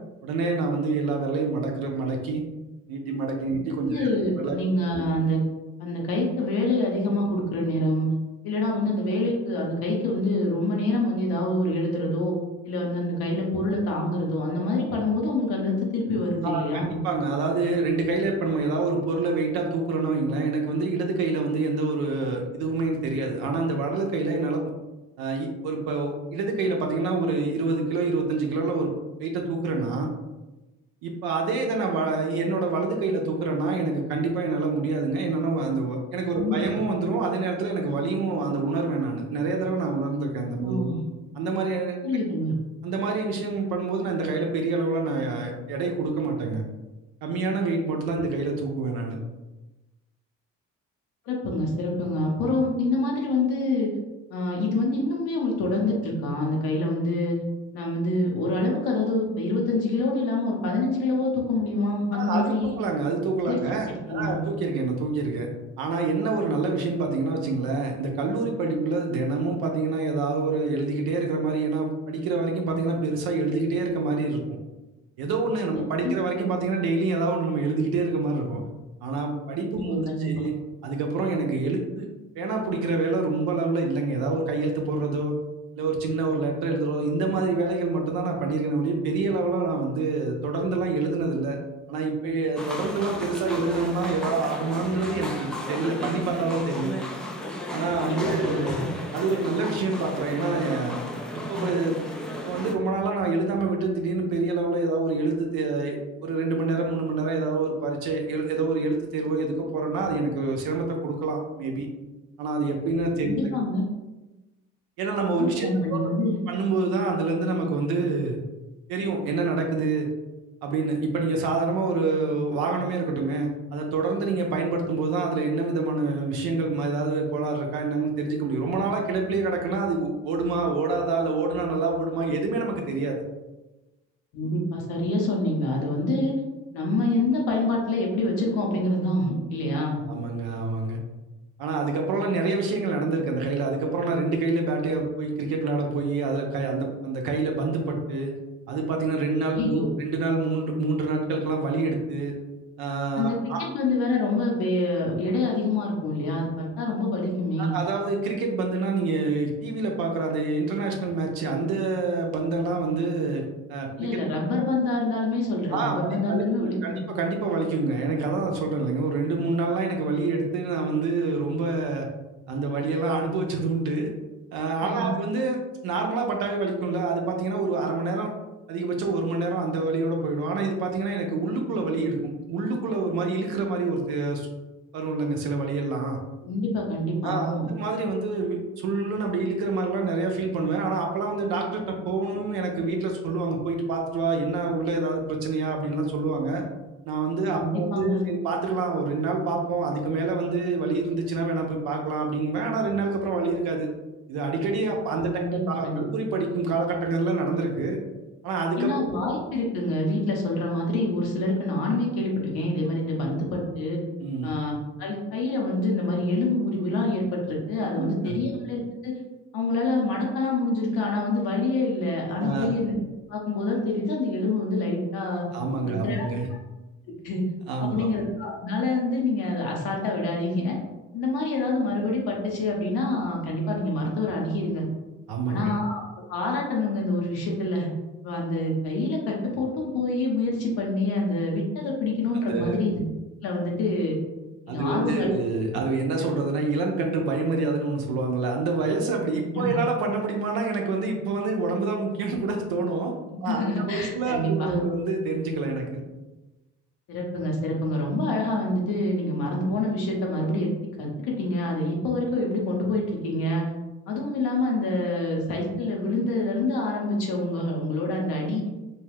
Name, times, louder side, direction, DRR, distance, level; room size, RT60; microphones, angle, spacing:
voice 1, 0.2-2.4 2.9-4.1 4.4-4.6 4.9-5.0 16.4-16.6 17.0-24.6 25.2-28.9 29.2-30.1 31.0-40.9 41.3-42.0 42.8-46.6 47.2-49.2 62.1-65.5 65.8-74.6 75.2-78.6 79.0-80.5 80.8-82.1 82.4-85.3 85.8-91.6 91.9-96.9 97.7-101.0 101.5-102.0 102.4-111.9 112.4-113.5 115.0-116.1 116.5-118.4 118.9-120.1 120.6-133.2 140.1-141.0 141.6-148.3 148.7-152.3 152.8-153.6 157.6-164.1 165.7-172.1 172.5-174.1 174.5-178.3 178.7-184.5 184.9-186.2 187.2-196.6 197.0-203.9 204.3-208.0 208.4-209.1 214.2-214.5 217.8-218.4 222.4-222.7 225.5-226.5 227.7-228.1 235.3-235.7 242.4-242.8 244.7-253.1 253.4-256.0, right 3 dB, 70° right, 2 dB, 0.6 m, -27 dB
voice 2, 3.9-5.4 5.8-8.1 8.4-12.4 12.6-17.0 36.4-36.8 40.6-41.1 42.0-42.6 51.3-53.9 54.3-57.4 57.7-62.8 63.5-63.6 63.9-64.4 76.0-76.2 79.8-80.5 98.0-98.9 113.3-113.9 115.4-116.4 134.3-136.3 136.7-140.0 149.5-149.9 153.2-157.8 164.0-167.0 174.8-175.1 186.4-187.7 197.5-198.2 205.3-206.0 208.8-214.0 214.4-214.7 215.0-219.2 219.5-222.9 223.3-225.5 225.8-226.3 227.2-227.4 227.8-230.8 231.1-234.8 235.5-236.0 236.3-237.9 238.2-243.0 243.4-244.2 244.7-245.3 249.5-249.8 253.4-254.8 257.1-260.7 261.0-263.6 264.1-268.6, left 2 dB, 70° left, -1 dB, 0.8 m, -26 dB
sound 1, 92.6-102.7, left 1 dB, ahead, 0.3 m, -35 dB
2.3 x 2.2 x 3.3 m, 1.1 s
hypercardioid pair, 40°, 38 cm